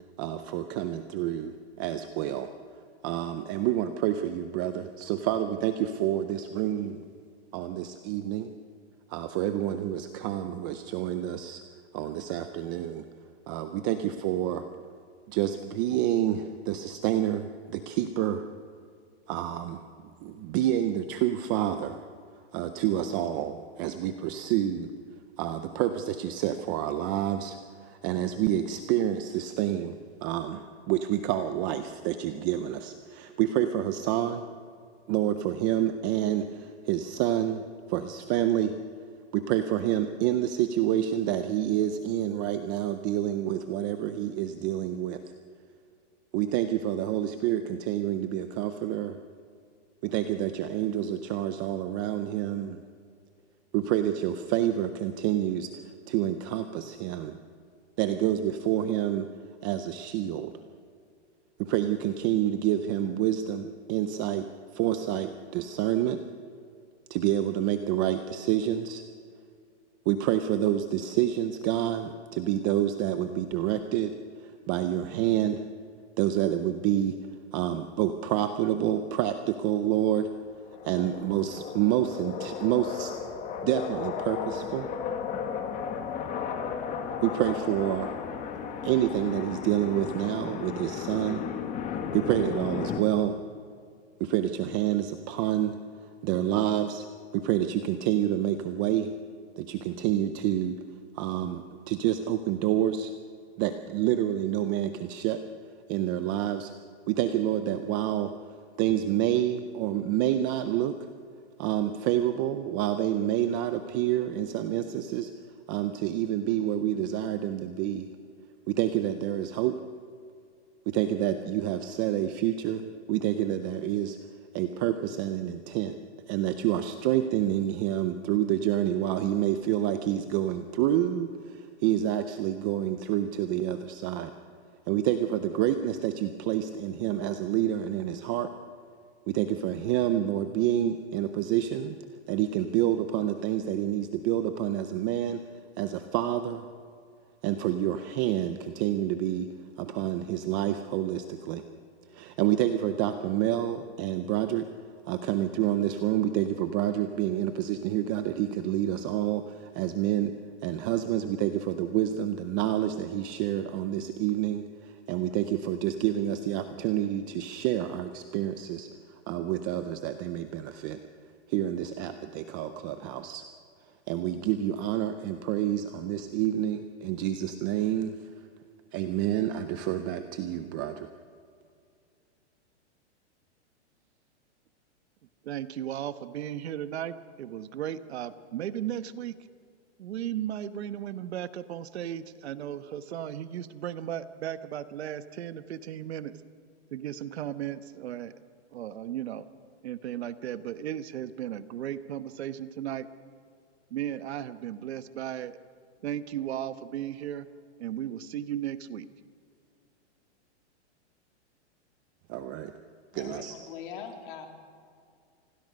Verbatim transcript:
uh, for coming through as well. Um, and we want to pray for you, brother. So, Father, we thank you for this room on this evening, uh, for everyone who has come, who has joined us on this afternoon. Uh, we thank you for just being the sustainer, the keeper, um, being the true Father uh, to us all as we pursue uh, the purpose that you set for our lives, and as we experience this thing um, which we call life that you've given us. We pray for Hassan, Lord, for him and his son, for his family. We pray for him in the situation that he is in right now, dealing with whatever he is dealing with. We thank you for the Holy Spirit continuing to be a comforter. We thank you that your angels are charged all around him. We pray that your favor continues to encompass him, that it goes before him as a shield. We pray you continue to give him wisdom, insight, foresight, discernment to be able to make the right decisions. We pray for those decisions, God, to be those that would be directed by your hand, those that would be um, both profitable, practical, Lord, and most, most, most definitely purposeful. We pray for anything that he's dealing with now with his son. We pray that all is well. We pray that your hand is upon their lives. We pray that you continue to make a way, that you continue to um, to just open doors that literally no man can shut in their lives. We thank you, Lord, that while things may or may not look um, favorable, while they may not appear in some instances um, to even be where we desire them to be, we thank you that there is hope. We thank you that you have set a future. We thank you that there is a purpose and an intent, and that you are strengthening him through the journey. While he may feel like he's going through, he is actually going through to the other side. And we thank you for the greatness that you've placed in him as a leader and in his heart. We thank you for him, Lord, being in a position that he can build upon the things that he needs to build upon as a man, as a father, and for your hand continuing to be upon his life holistically. And we thank you for Doctor Mel and Broderick uh, coming through on this room. We thank you for Broderick being in a position here, God, that he could lead us all as men and husbands. We thank you for the wisdom, the knowledge that he shared on this evening. And we thank you for just giving us the opportunity to share our experiences uh, with others, that they may benefit here in this app that they call Clubhouse. And we give you honor and praise on this evening. In Jesus' name, amen. I defer back to you, Broderick. Thank you all for being here tonight. It was great. Uh, maybe next week, we might bring the women back up on stage. I know Hassan, he used to bring them back about the last ten to fifteen minutes to get some comments or, or you know, anything like that. But it has been a great conversation tonight. Man, I have been blessed by it. Thank you all for being here, and we will see you next week. All right. Good night.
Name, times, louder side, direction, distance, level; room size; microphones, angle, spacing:
voice 1, 0.2-2.5 3.0-7.0 7.5-8.5 9.1-11.6 11.9-13.0 13.5-14.7 15.3-18.4 19.3-19.8 20.2-22.0 22.5-24.9 25.4-30.0 30.2-34.4 35.1-38.7 39.3-45.2 46.3-49.2 50.0-52.8 53.7-55.8 56.1-57.4 58.0-59.3 59.6-60.5 61.6-64.5 64.7-66.2 67.1-69.0 70.1-74.1 74.4-75.6 76.2-77.1 77.5-80.3 80.8-83.1 83.6-84.9 87.2-88.1 88.8-91.5 92.1-93.4 94.2-95.8 96.2-97.1 97.3-99.1 99.6-100.8 101.2-103.1 103.6-105.4 105.9-106.7 107.1-108.3 108.8-111.1 111.6-115.3 115.7-118.1 118.7-119.8 120.9-124.2 124.5-126.0 126.3-134.3 134.9-138.5 139.3-142.0 142.3-145.4 145.8-146.7 147.4-149.5 149.8-151.6 152.1-154.7 155.1-160.3 160.6-168.9 169.3-171.0 171.5-173.4 174.1-178.2 178.9-181.1 212.3-212.7 213.1-213.5, right 12 dB, 20° right, 0.4 m, -28 dB
sound 1, 80.4-93.0, left 7 dB, 20° left, 1.6 m, -35 dB
voice 2, 185.4-189.4 190.0-196.3 196.9-198.3 198.7-199.5 199.8-203.1 203.9-205.6 206.0-207.5 207.8-209.1, right 11 dB, 65° right, 1.1 m, -35 dB
voice 3, 213.1-214.5, left 7 dB, 45° left, 3.0 m, -41 dB
27.0 x 19.5 x 5.3 m
hypercardioid pair, 155°, 35 cm